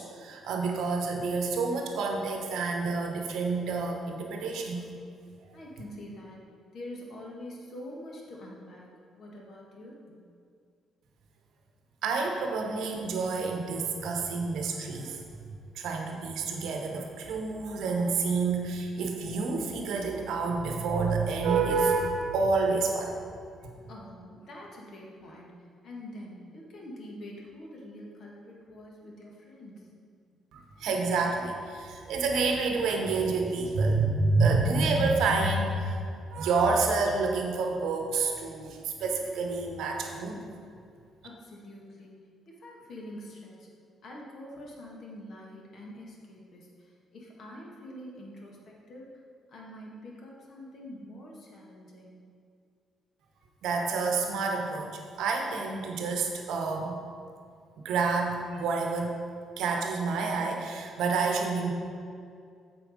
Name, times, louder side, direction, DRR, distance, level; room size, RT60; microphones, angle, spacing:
voice 1, 0.0-4.9 12.0-23.2 23.6-23.7 30.5-40.4 53.6-57.0 57.8-59.2 59.6-61.7, right 4 dB, 70° right, 2 dB, 0.9 m, -28 dB
voice 2, 5.5-6.4 6.7-10.2 23.9-29.9 30.3-30.4 41.2-42.2 42.5-43.7 44.0-49.2 49.5-52.2, left 1 dB, 60° left, -2 dB, 1.7 m, -45 dB
7.6 x 4.6 x 5.0 m, 2.3 s
hypercardioid pair, 45°, 0 cm